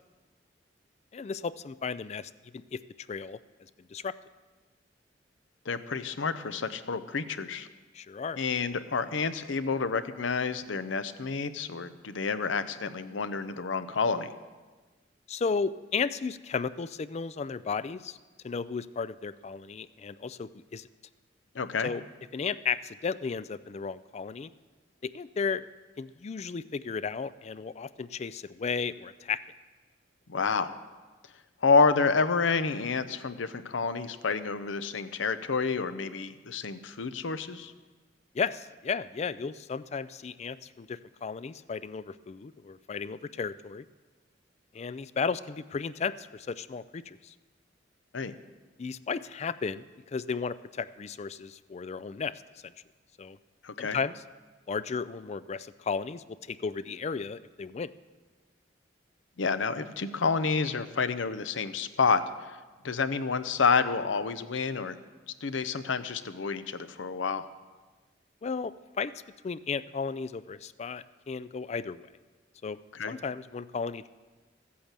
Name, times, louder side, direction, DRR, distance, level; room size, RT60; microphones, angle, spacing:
voice 1, 1.1-2.8 3.1-3.4 3.8-4.1 7.9-8.4 15.3-18.2 18.4-20.9 21.8-22.0 22.3-24.5 25.0-25.7 26.0-29.4 38.3-43.8 44.7-47.3 48.8-52.3 52.6-52.7 53.2-53.4 53.8-54.1 54.7-57.9 68.4-69.1 69.4-72.1 72.6-72.8 73.1-74.1, left 5 dB, 35° left, 16 dB, 0.4 m, -34 dB
voice 2, 5.7-7.7 8.4-14.3 21.5-21.9 30.3-30.8 31.6-37.7 48.1-48.3 53.6-54.0 59.4-62.6 62.8-65.0 65.4-67.5 72.9-73.2, left 5 dB, 90° left, 12 dB, 0.7 m, -29 dB
14.5 x 8.6 x 7.4 m, 1.3 s
head